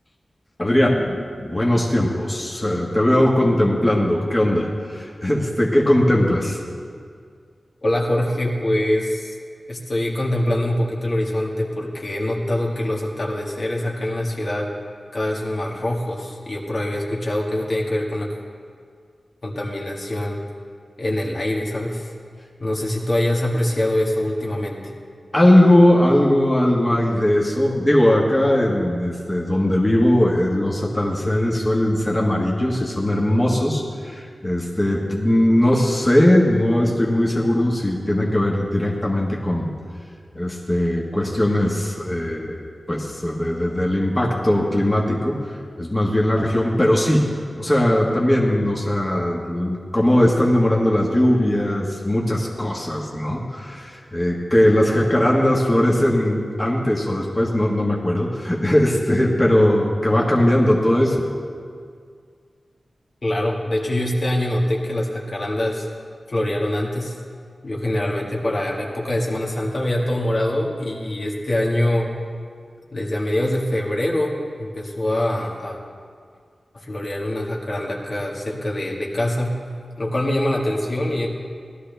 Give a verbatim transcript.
Adrián, buenos tiempos. Eh, te veo contemplando. ¿Qué onda? Este, ¿qué contemplas? Hola Jorge, pues estoy contemplando un poquito el horizonte porque he notado que los atardeceres acá en la ciudad cada vez son más rojos y yo por ahí había escuchado que eso tiene que ver con la contaminación en el aire, ¿sabes? No sé si tú hayas apreciado eso últimamente. Algo, algo, algo hay de eso. Digo, acá en este, donde vivo, eh, los atardeceres suelen ser amarillos y son hermosos. Este, no sé, no estoy muy seguro si tiene que ver directamente con este, cuestiones eh, pues, de- de- del impacto climático, es más bien la región, pero sí, o sea, también, o sea, cómo están demorando las lluvias, muchas cosas, ¿no? Eh, que las jacarandas florecen antes o después, no, no me acuerdo, este, pero que va cambiando todo eso. Claro, de hecho yo este año noté que las jacarandas florearon antes. Yo generalmente para la época de Semana Santa veía todo morado y este año, desde a mediados de febrero, empezó a, a florear una jacaranda acá cerca de, de casa, lo cual me llama la atención y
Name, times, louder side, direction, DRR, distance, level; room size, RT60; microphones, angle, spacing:
voice 1, 0.6-6.6 25.3-39.7 40.3-42.6 42.9-47.3 47.6-61.3, left 1 dB, 20° left, -3 dB, 1.5 m, -19 dB
voice 2, 7.8-9.4 9.7-14.7 15.1-18.3 19.4-20.4 21.0-22.1 22.6-24.9 63.2-65.9 66.3-67.2 67.6-72.1 72.9-75.8 76.7-79.5 80.0-81.3, left 1 dB, 55° left, -3 dB, 1.8 m, -24 dB
17.5 x 12.0 x 3.4 m, 2.1 s
wide cardioid pair, 80°, 0 cm